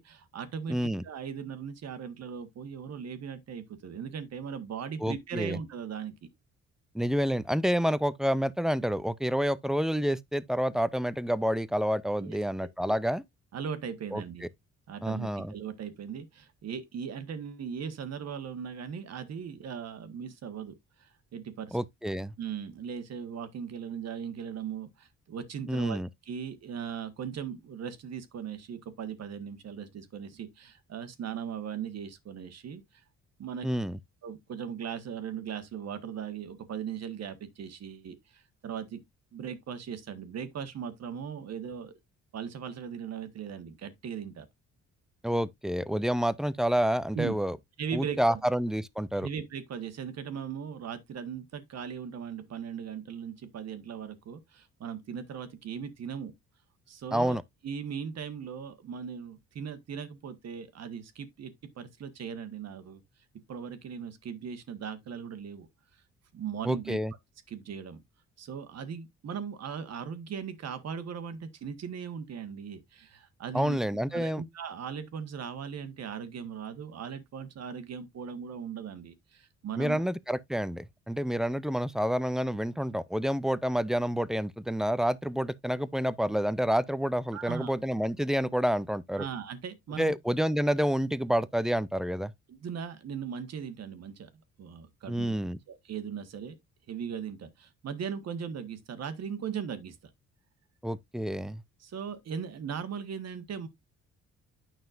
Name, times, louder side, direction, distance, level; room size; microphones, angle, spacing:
voice 1, 0.0-6.1 12.2-12.4 13.5-14.5 14.9-21.8 22.4-26.0 26.3-33.0 33.4-33.7 34.2-39.0 39.3-41.9 42.3-44.5 47.1-47.4 47.8-48.4 49.2-56.3 56.9-57.4 57.6-63.0 63.5-65.7 66.3-67.0 67.5-68.0 68.4-73.8 74.1-80.0 87.3-87.7 89.2-90.1 92.5-94.3 94.6-95.4 95.7-96.6 96.9-99.9 101.8-103.7, right 7 dB, 55° right, 1.4 m, -38 dB
voice 2, 0.7-1.0 5.0-5.6 6.9-13.2 14.1-14.2 15.0-15.5 21.7-22.3 25.7-26.1 33.6-34.0 45.2-47.6 47.9-49.3 57.1-57.4 66.6-67.1 73.5-74.4 79.8-89.3 90.0-92.3 95.1-95.6 100.8-101.6, equal, ahead, 0.4 m, -28 dB
9.3 x 5.8 x 2.5 m
cardioid pair, 90°, 30 cm